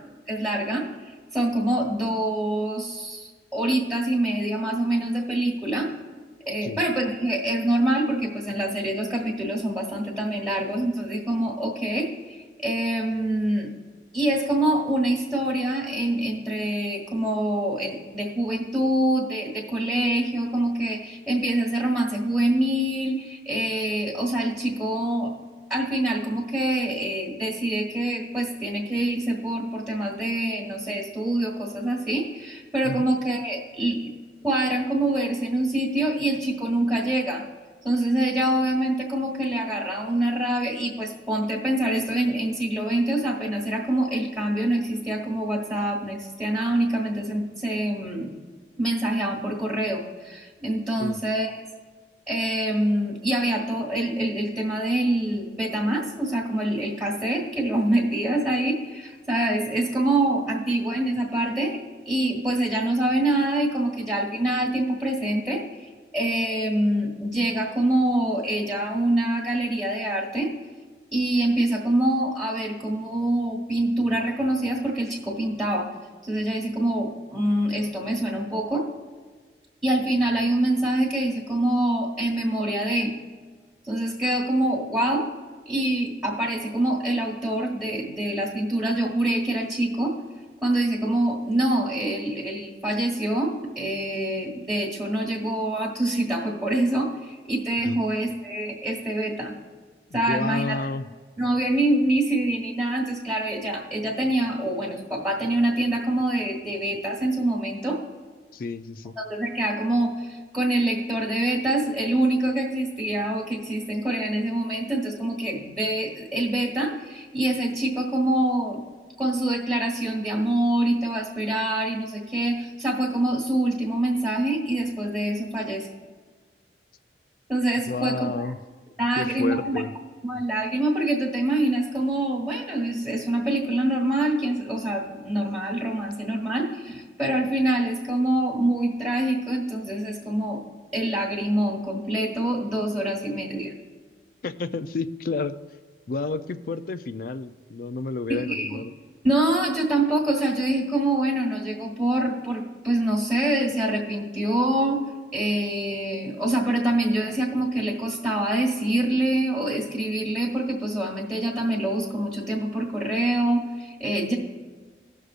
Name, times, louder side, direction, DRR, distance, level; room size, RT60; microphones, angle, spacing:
voice 1, 0.3-5.9 6.4-13.7 14.1-25.3 25.7-34.1 34.4-37.4 37.8-48.3 48.8-51.6 52.3-61.8 62.0-65.9 66.1-70.5 71.1-75.9 76.2-78.9 79.8-83.1 83.8-85.3 85.6-90.1 90.6-99.5 100.1-100.7 101.4-108.0 109.2-118.9 119.2-125.9 127.5-128.4 129.0-129.8 130.2-140.6 140.9-143.7 148.3-148.8 149.2-155.0 155.3-164.3, right 1 dB, 10° right, -5 dB, 1.4 m, -25 dB
voice 2, 100.1-101.1 108.5-109.1 127.9-128.6 129.2-129.9 144.4-145.5 146.1-148.9, left 3 dB, 50° left, 12 dB, 0.4 m, -30 dB
19.0 x 6.4 x 2.5 m, 1.5 s
head